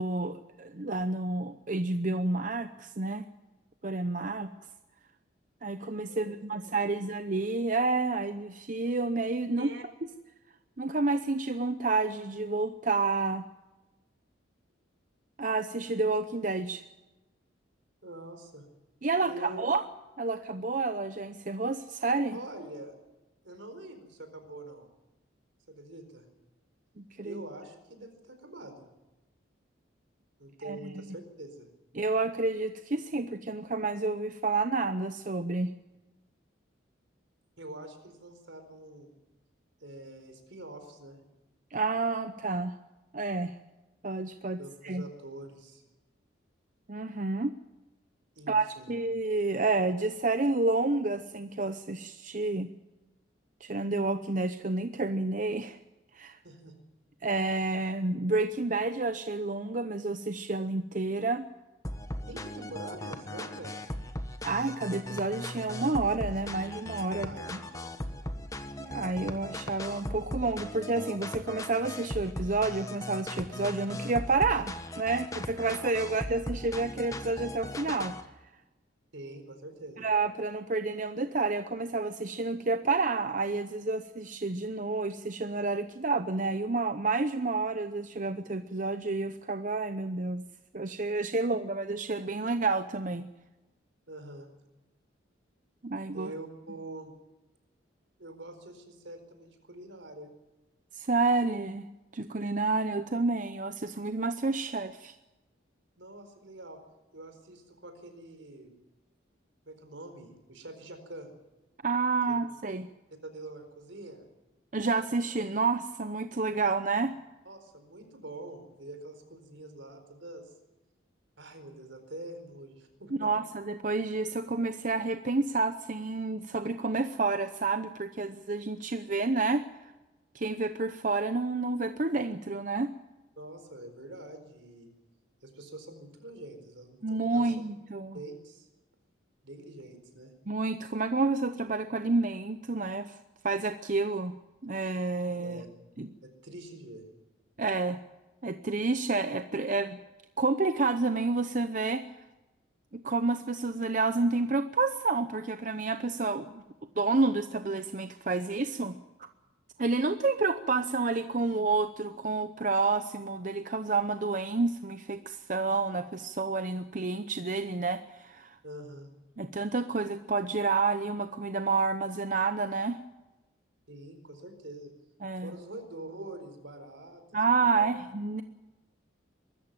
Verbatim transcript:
lá no H B O Max, né? Agora é Max. Aí comecei a ver umas séries ali, é, aí vi filme, aí nunca, mais- nunca mais senti vontade de voltar a assistir The Walking Dead. Nossa. E ela Eu, acabou? Ela acabou? Ela já encerrou essa série? olha, eu não lembro se acabou ou não. Você acredita? Eu Incrível. acho que deve ter acabado. Não tenho muita certeza. Eu acredito que sim, porque nunca mais eu ouvi falar nada sobre. Eu acho que eles lançaram é, spin-offs, né? Ah, tá. É, pode, pode do- Dos ser. atores. Uhum. Eu acho que, Enfim. é, de série longa, assim, que eu assisti, tirando The Walking Dead, que eu nem terminei, é, Breaking Bad eu achei longa, mas eu assisti ela inteira. Tem temporadas? Lembra? Ai, cada episódio tinha uma hora, né? Mais de uma hora até. Aí eu achava um pouco longo, porque assim, você começava a assistir o episódio, eu começava a assistir o episódio, eu não queria parar, né? Porque você começa, eu gosto de assistir ver aquele episódio até o final. Sim, com certeza. Pra, pra não perder nenhum detalhe. Eu começava assistindo, não queria parar. Aí às vezes eu assistia de noite, assistia no horário que dava, né? Aí uma, mais de uma hora, às vezes chegava o teu episódio e eu ficava, ai meu Deus. Eu achei, eu achei longa, mas eu achei bem legal também. Aham. Aí Eu, vou. eu gosto de assistir série também de culinária. Série de culinária, eu também. Eu assisto muito MasterChef. Nossa, que legal. Eu assisto com aquele. Como é que é o nome? O chefe Jacan, que Ah, ele sei. Pesadelo na Cozinha. Eu já assisti. Nossa, muito legal, né? Nossa, muito bom ver aquelas cozinhas lá, todas. Ai, meu Deus, até nojo. Nossa, depois disso eu comecei a repensar, assim, sobre comer fora, sabe? Porque às vezes a gente vê, né? Quem vê por fora não, não vê por dentro, né? Nossa, é verdade. E as pessoas são muito nojentas. Elas não são, elas são Muito, negligentes, negligentes, né? muito. Como é que uma pessoa trabalha com alimento, né? Faz aquilo? É, É triste de ver. é, é triste, é, é, pre- é complicado também você ver como as pessoas ali, elas não têm preocupação, porque pra mim a pessoa, o dono do estabelecimento que faz isso. Ele não tem preocupação ali com o outro, com o próximo, dele causar uma doença, uma infecção na pessoa ali, no cliente dele, né? Aham. É tanta coisa que pode gerar ali uma comida mal armazenada, né? Sim, com certeza. Fora os roedores, baratas, Ah, é. tudo.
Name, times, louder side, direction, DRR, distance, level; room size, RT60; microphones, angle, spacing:
voice 1, 0.0-3.3 3.8-4.5 5.6-9.7 10.8-13.4 15.4-16.8 19.0-19.8 20.2-22.4 27.0-27.4 30.6-30.9 31.9-35.7 41.7-42.7 43.1-43.5 44.0-44.6 44.8-45.0 46.9-47.5 48.5-52.7 53.6-55.8 56.1-56.4 57.2-61.5 64.4-67.3 68.8-78.1 80.0-90.4 90.7-93.3 95.8-96.3 100.9-105.1 111.8-112.9 114.7-117.1 123.1-129.9 130.3-132.9 137.0-138.2 140.5-143.2 143.4-144.3 144.6-145.6 146.0-146.1 147.6-148.0 148.4-150.0 150.4-152.0 153.0-156.6 157.0-159.3 159.8-168.6 169.4-173.0 175.2-175.5 177.3-178.4, right 3 dB, 40° right, 9 dB, 0.8 m, -29 dB
voice 2, 6.1-6.9 9.6-9.8 18.0-18.6 19.2-19.6 22.3-22.9 23.4-24.9 25.7-26.2 27.2-28.8 30.4-31.7 37.6-39.1 39.8-41.2 44.6-45.8 48.3-49.0 56.4-56.7 62.3-63.8 67.2-67.6 76.0-76.1 79.1-80.1 94.1-94.5 96.1-97.1 98.2-100.3 106.0-106.8 107.1-108.7 109.7-111.3 113.2-114.2 117.4-120.5 121.4-123.3 133.4-134.9 135.4-137.5 138.1-138.7 139.4-140.3 145.4-145.7 146.2-147.0 168.6-169.1 173.9-174.9 175.4-177.2 177.6-177.9, right 2 dB, 75° right, 8 dB, 4.5 m, -45 dB
Fela Pena, 61.8-78.2, left 1 dB, 15° left, 1.3 m, -38 dB
23.5 x 14.0 x 9.0 m, 1.1 s
head